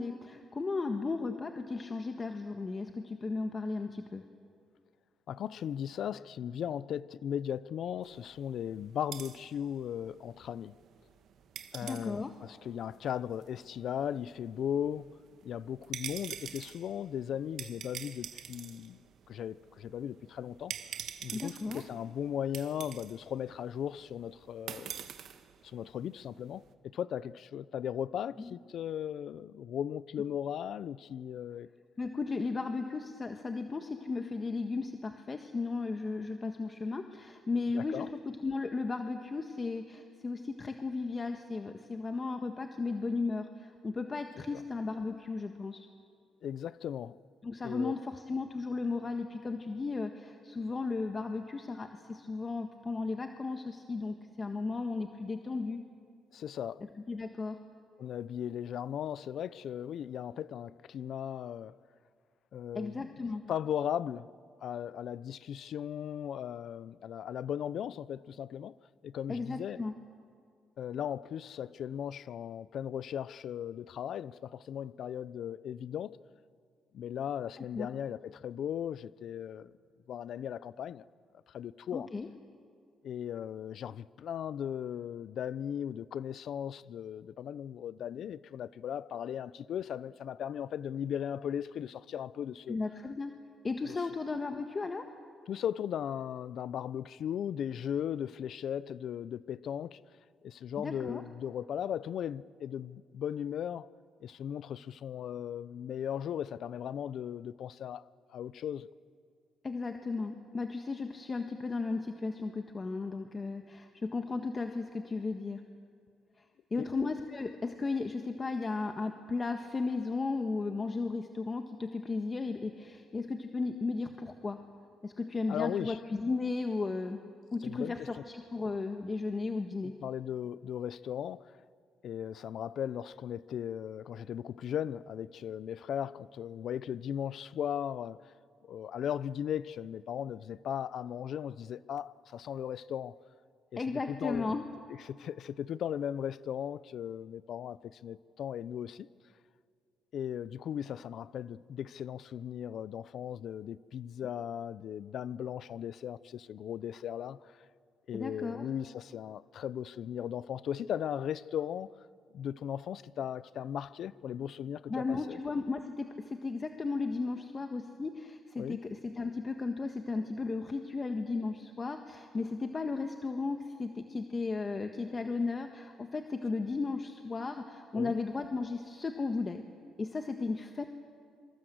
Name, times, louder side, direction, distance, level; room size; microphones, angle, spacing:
voice 1, 0.0-4.2 11.8-12.3 21.3-21.8 28.4-28.5 32.0-38.0 38.4-45.9 47.4-55.8 57.1-57.6 62.7-63.4 69.3-69.9 77.6-77.9 81.9-82.3 92.7-93.3 93.6-95.1 100.8-101.2 109.6-115.6 116.7-124.6 125.0-127.2 127.5-129.9 143.8-144.6 158.1-158.6 164.9-179.6 180.0-180.9, left 3 dB, 30° left, 1.5 m, -35 dB
voice 2, 5.3-10.8 11.7-15.1 15.4-20.8 21.2-25.1 25.6-31.7 37.7-38.1 44.5-44.6 46.4-47.2 47.6-47.9 56.3-56.9 58.0-61.7 62.5-63.0 63.5-64.3 64.6-68.8 69.0-69.8 70.8-76.2 76.9-79.7 80.1-81.0 81.5-82.1 83.0-92.8 93.9-94.0 95.5-100.0 100.4-103.9 104.2-108.0 108.3-108.9 116.8-116.9 125.5-126.0 127.6-128.1 130.0-131.5 132.0-138.3 138.6-143.2 143.7-143.8 144.1-144.5 145.0-149.1 150.1-157.6 158.1-161.9 162.3-165.4 168.6-168.8 177.9-178.2, left 9 dB, 70° left, 0.6 m, -37 dB
sound 1, 8.0-26.7, right 9 dB, 70° right, 1.5 m, -47 dB
26.5 x 25.0 x 8.0 m
cardioid pair, 90°, 0 cm